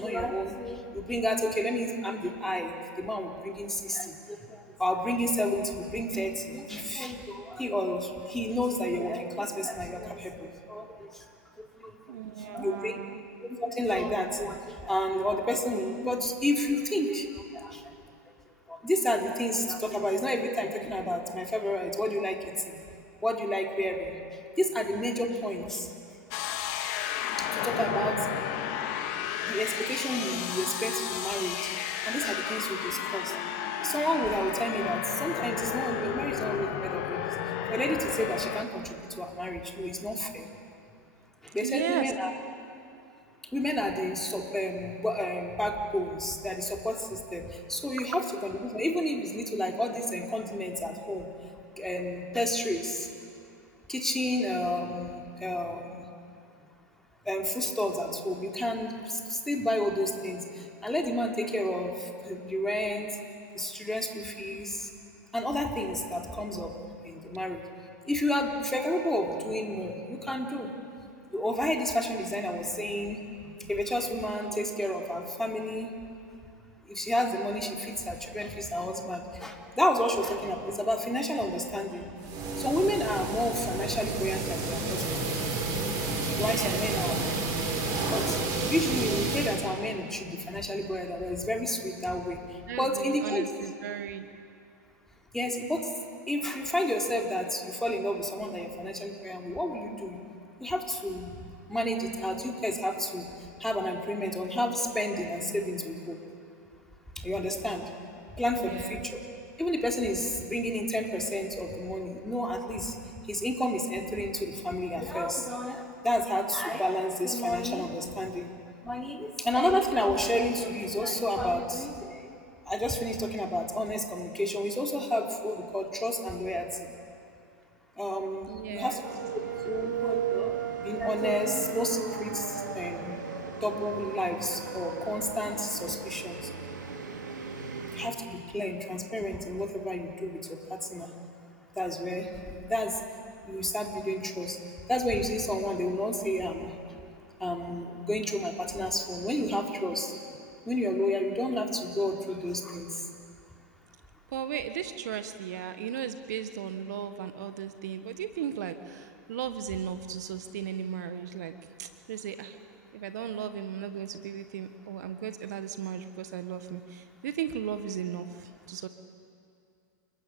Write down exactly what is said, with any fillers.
on your own. You bring out, okay, let me, I'm the I, the man will bring in sixty. Or I'll bring in seventy, you bring thirty. He or he knows that you're working class person and you're capable. You bring something like that. And or the person will, but if you think these are the things to talk about. It's not every time talking about my favorite, what do you like eating? What do you like wearing? These are the major points to talk about the expectation you, you expect in marriage. And these are the things we discuss. Someone would, I will tell me that sometimes it's not, marriage is not really made of this. For a lady to say that she can't contribute to her marriage, no, it's not fair. They said Yes. women are women are the sup, um, ba- um, backbones, they are the support system. So you have to contribute, even if it's little, like all these uh, condiments at home, um, pastries, kitchen, um, um, um, foodstuffs at home. You can s- still buy all those things and let the man take care of the the rent, his children's school fees, and other things that comes up in the marriage. If you are if you're capable of doing more, you can do. You overheard this fashion designer was saying, if a church woman takes care of her family, if she has the money, she feeds her children, feeds her husband. That was what she was talking about. It's about financial understanding. Some women are more financially buoyant than their husband. Why some men are. But usually we pray that our men should be financially buoyant. That way. It's very sweet that way. But in the case, Honestly, very. yes, but if you find yourself that you fall in love with someone that you're financially buoyant with, what will you do? You have to manage it out. You guys have to have an agreement on how spending and savings will go. You understand? Plan for the future. Even the person is bringing in ten percent of the money, no, at least his income is entering into the family affairs. That's how to balance this financial understanding. And another thing I was sharing to you is also about, I just finished talking about honest communication. We also have what we call trust and loyalty. Um, you have to Yes. be honest, no secrets, and double lives or constant suspicions. You have to be clear and transparent in whatever you do with your partner. That's where that's you start building trust. That's when you see someone, they will not say um um going through my partner's phone. When you have trust, when you're loyal, you don't have to go through those things. But wait, this trust, yeah, you know, it's based on love and all those things. But do you think like love is enough to sustain any marriage? Like, they say, ah, if I don't love him, I'm not going to be with him, or I'm going to enter this marriage because I love him. Do you think love is enough to sustain?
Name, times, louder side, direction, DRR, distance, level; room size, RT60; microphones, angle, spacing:
voice 1, 0.0-11.3 11.8-11.9 12.4-13.0 13.6-17.8 18.7-22.8 23.2-24.2 24.6-26.1 27.5-28.3 29.4-31.7 32.1-33.4 33.8-37.3 37.7-40.5 41.4-42.3 43.5-51.3 51.8-53.1 53.9-56.1 57.3-63.1 63.5-64.9 65.3-66.7 67.0-67.6 68.0-70.7 71.3-75.9 76.9-82.1 82.6-85.2 86.4-87.1 88.1-88.4 88.7-92.4 92.8-93.5 95.3-95.9 96.3-100.2 100.6-101.4 101.7-103.3 103.6-106.2 107.2-107.8 108.4-109.2 109.6-113.0 113.3-118.5 118.8-122.3 122.7-126.9 128.0-129.1 129.3-130.5 130.8-133.1 133.6-136.5 137.9-141.1 141.8-143.0 143.5-144.6 144.9-146.7 147.4-150.1 150.7-153.0, left 1 dB, 5° left, 1 dB, 4.0 m, -31 dB
voice 2, 12.1-13.2 27.7-28.4 41.6-42.1 48.0-48.1 86.3-87.3 92.7-94.3 108.6-109.0 128.5-129.1 154.3-162.6 162.9-168.9, right 9 dB, 65° right, 10 dB, 1.4 m, -36 dB
sound 1, 26.3-38.6, left 10 dB, 50° left, 2.2 m, -33 dB
sound 2, 82.2-89.6, right 3 dB, 40° right, 7.4 m, -30 dB
sound 3, 129.0-138.1, right 7 dB, 80° right, 2.6 m, -35 dB
29.0 x 21.0 x 8.6 m, 2.4 s
hypercardioid pair, 100°, 10 cm